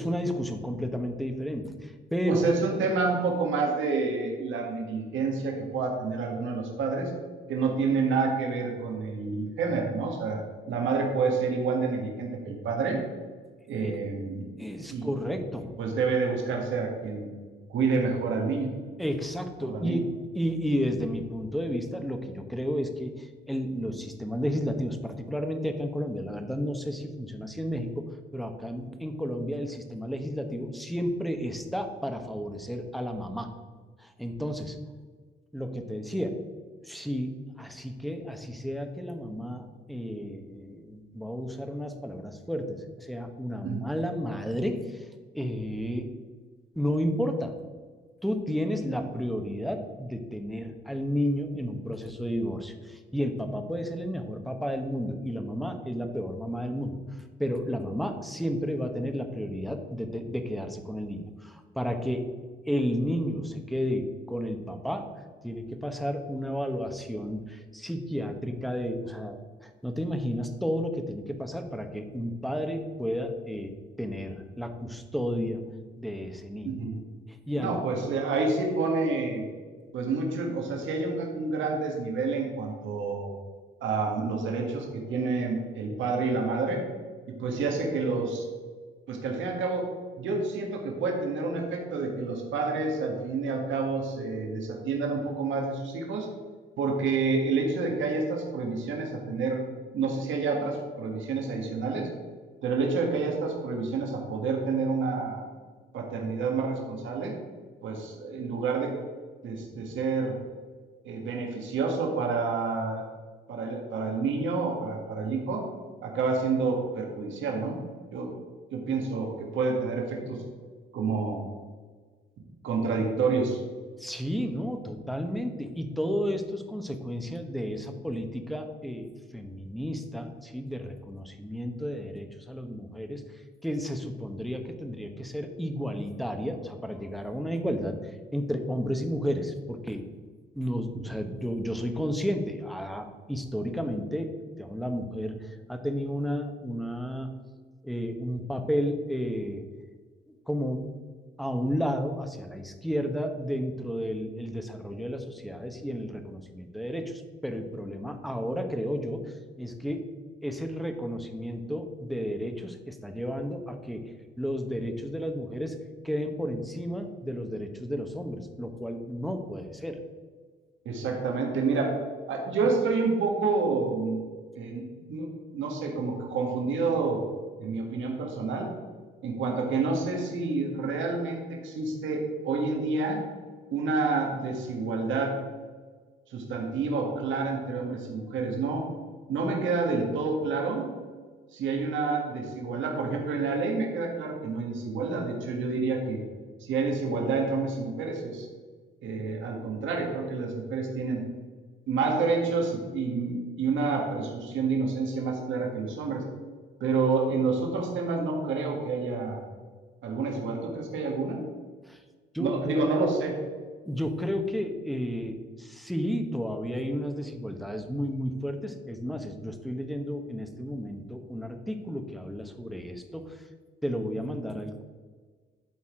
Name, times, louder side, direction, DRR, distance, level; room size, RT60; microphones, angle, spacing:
voice 1, 0.0-2.5 13.8-13.9 14.6-15.7 19.0-20.0 20.3-28.1 28.3-33.5 34.0-34.8 35.5-36.4 36.8-45.1 45.3-46.1 46.7-47.6 48.2-57.0 57.4-62.2 62.7-65.1 65.4-75.6 76.0-76.7 77.5-77.7 124.0-133.2 133.6-140.0 140.5-147.3 147.8-149.6 150.5-150.9 151.4-160.1 160.4-164.0 164.4-165.8 166.0-170.0 211.9-212.0 212.3-212.8 213.8-223.4 223.8-224.8, equal, ahead, 5 dB, 1.1 m, -32 dB
voice 2, 2.3-7.1 7.5-10.4 10.7-13.0 13.7-14.4 14.9-15.1 15.8-17.3 17.7-18.7 19.6-20.0 43.6-43.9 76.6-77.0 77.6-79.4 79.9-83.3 83.8-86.8 87.4-88.4 89.1-89.9 90.2-96.3 96.8-99.6 99.9-102.1 102.6-105.5 105.9-107.3 107.8-108.9 109.4-110.4 111.0-113.0 113.5-115.6 116.0-117.8 118.1-118.3 118.7-120.4 120.9-121.5 122.6-123.6 170.9-171.9 172.3-174.2 174.6-175.3 175.5-177.2 177.6-178.7 179.2-183.2 183.7-185.3 186.3-188.8 189.3-190.9 191.5-196.2 196.6-198.5 199.0-201.2 201.9-206.2 206.8-209.4 210.0-211.4 212.4-213.4, right 4 dB, 75° right, 1 dB, 1.8 m, -28 dB
11.5 x 4.1 x 4.9 m, 1.5 s
cardioid pair, 90°, 20 cm